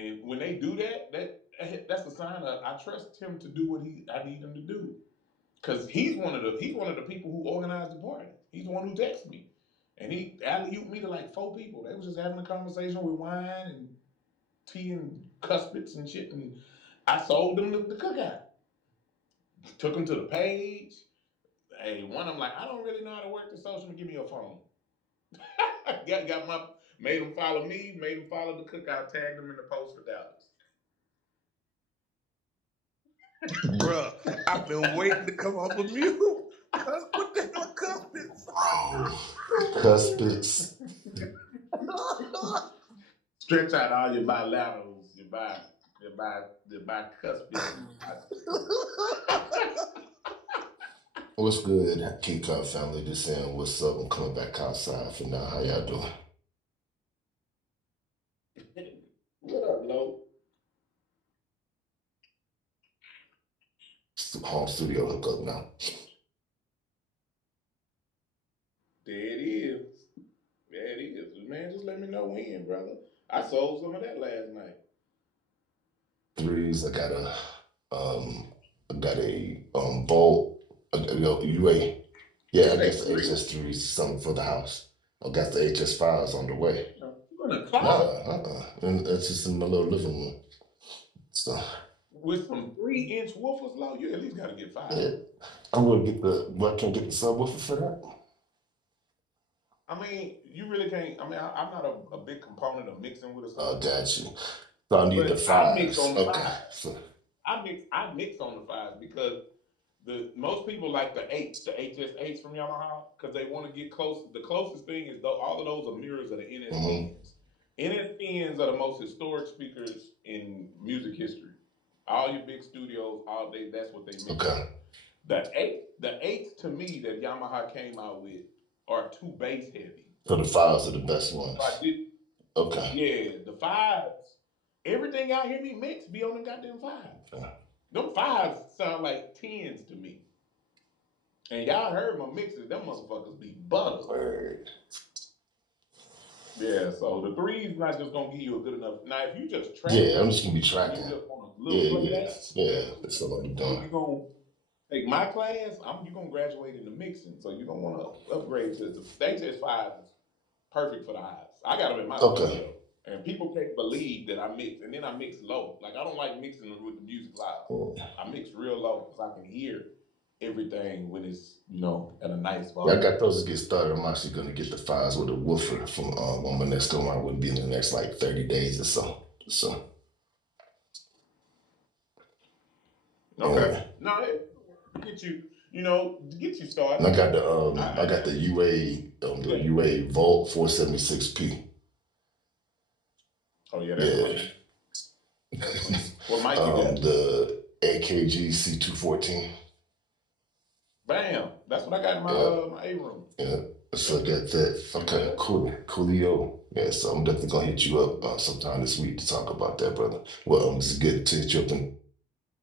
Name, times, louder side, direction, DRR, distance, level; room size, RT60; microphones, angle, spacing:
voice 1, 0.0-4.9 5.6-9.4 10.0-13.9 14.7-18.4 19.6-21.0 21.7-24.6 25.4-26.6 27.0-30.3 33.4-33.6 34.4-34.5 34.8-35.2 35.8-35.9 36.7-36.8 37.1-37.2 39.5-40.2 40.8-41.6 42.4-42.5 43.4-45.6 46.0-47.6 48.0-48.1 49.0-49.7 50.2-51.2 58.8-59.0 59.4-60.1 63.0-63.2 63.8-63.9 69.1-69.8 70.7-73.0 73.3-74.7 82.6-83.4 87.0-87.1 87.4-88.1 92.1-95.0 99.9-103.9 105.2-106.7 107.4-109.4 110.0-117.1 117.8-121.5 122.1-124.6 125.2-128.4 128.9-129.9 131.6-132.0 132.9-134.1 134.8-137.2 137.9-140.1 141.5-144.1 146.5-150.0 150.8-152.3 152.7-152.8 153.1-154.2 154.9-160.0 160.7-162.7 163.0-167.6 168.2-169.8 170.4-173.0 175.7-175.8 183.4-183.7 184.0-185.4 185.7-187.1 187.8-188.3 189.5-189.6 193.7-194.5 195.6-196.9 201.1-203.2 204.0-204.2 205.0-205.4 208.2-208.3, left 6 dB, 85° left, 4 dB, 0.9 m, -32 dB
voice 2, 33.5-36.4 36.9-38.3 38.6-39.1 39.4-39.6 41.7-42.7 47.5-47.9 48.5-49.8, right 1 dB, 5° right, 7 dB, 0.5 m, -31 dB
voice 3, 38.5-39.3 39.7-40.6 51.4-56.2 64.2-66.0 76.4-77.6 77.9-78.4 78.9-80.4 80.9-81.9 82.5-84.8 85.2-86.8 87.8-90.3 90.8-91.0 91.3-91.8 94.9-95.1 95.4-98.2 103.6-104.6 104.9-106.9 116.7-117.0 124.3-124.7 124.9-125.0 130.3-131.7 132.6-133.0 137.3-137.5 144.1-144.8 146.2-146.6 149.9-151.1 151.7-153.8 162.2-162.6 167.7-168.2 172.8-179.2 179.5-179.8 183.4-183.7 187.0-191.6 194.0-194.5 194.9-195.1 195.5-197.5 197.8-199.6 202.3-202.5 203.4-203.6 203.9-211.8, right 2 dB, 25° right, 5 dB, 0.8 m, -27 dB
6.7 x 2.6 x 2.2 m, 0.43 s
cardioid pair, 110°, 17 cm